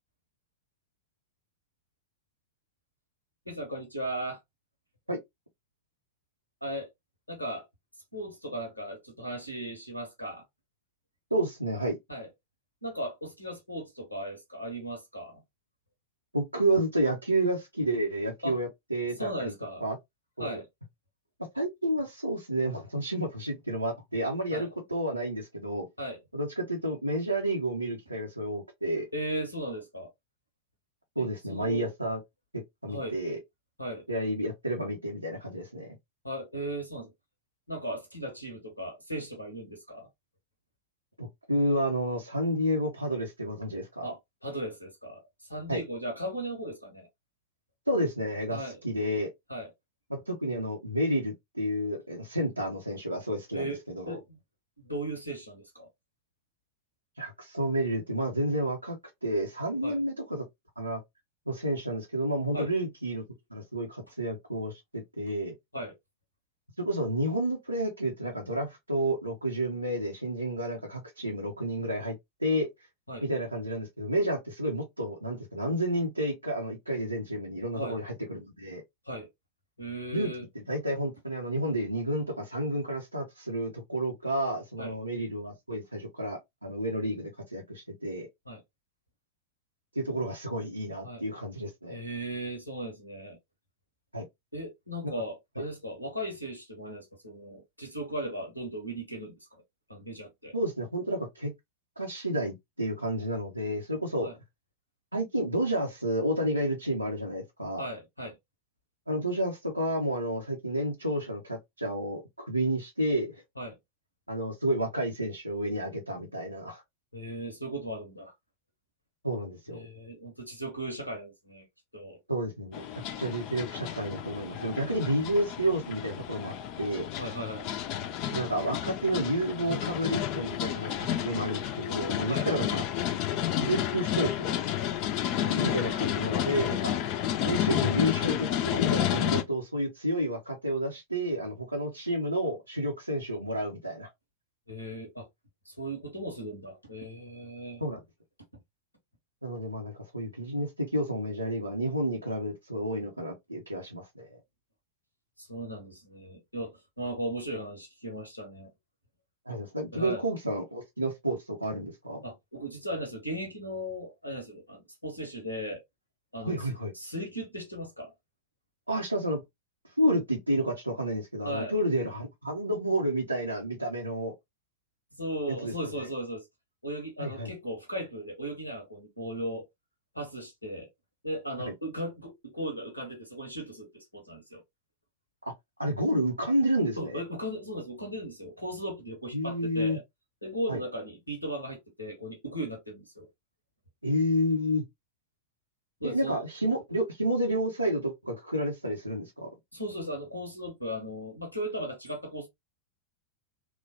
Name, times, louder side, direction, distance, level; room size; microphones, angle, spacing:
voice 1, 3.5-4.4 6.6-6.9 7.3-7.6 8.1-10.4 12.1-12.3 12.8-15.4 18.4-18.6 19.2-19.8 20.4-20.7 24.5-24.7 26.0-26.2 29.1-30.1 31.2-31.9 32.9-33.2 33.8-34.0 36.2-37.1 37.7-40.1 44.0-47.1 48.5-48.8 49.5-49.7 53.5-53.8 54.1-54.4 54.8-55.9 59.8-60.0 62.5-62.7 65.7-65.9 73.1-73.2 77.7-78.0 79.0-79.3 79.8-80.4 84.8-84.9 88.5-88.6 91.0-91.2 91.9-93.4 94.5-99.6 99.9-100.5 104.2-104.4 107.8-108.4 113.6-113.8 117.1-118.3 119.7-121.7 121.9-122.2 127.2-127.7 132.3-132.5 135.3-135.9 144.7-145.3 145.6-147.8 155.4-158.7 159.9-160.2 162.2-165.8 166.3-168.1 171.4-171.8 175.2-176.5 176.8-179.7 180.1-180.9 181.2-184.6 187.0-190.0 190.4-193.3 196.0-196.5 199.7-202.5, right 1 dB, 85° left, 0.8 m, -37 dB
voice 2, 11.3-12.0 16.3-19.5 19.8-20.0 20.4-20.6 21.5-25.9 26.3-29.1 31.2-32.2 32.8-33.4 34.1-35.9 41.2-44.1 45.7-45.8 47.9-49.3 50.1-54.2 57.2-59.0 59.2-60.4 60.8-61.0 61.5-63.2 63.5-65.5 66.8-72.7 73.2-78.8 80.1-88.3 89.9-92.0 94.1-94.3 95.0-95.1 100.5-101.5 102.0-104.3 105.1-107.8 109.1-113.4 114.3-116.8 119.2-119.8 122.3-122.8 123.2-127.1 128.3-132.8 133.6-134.6 135.6-137.0 137.4-144.1 147.8-148.0 149.4-154.4 159.5-162.2 166.4-166.9 168.9-169.4 170.0-174.3 175.5-176.1 177.2-177.5 181.6-181.7 185.8-187.1 189.3-190.0 190.7-190.8 194.0-194.8 196.0-199.5, right 1 dB, 85° right, 0.6 m, -30 dB
sound 1, 122.7-139.4, left 11 dB, 40° left, 0.4 m, -31 dB
3.0 x 2.2 x 2.7 m
figure-of-eight pair, 90°, 0 cm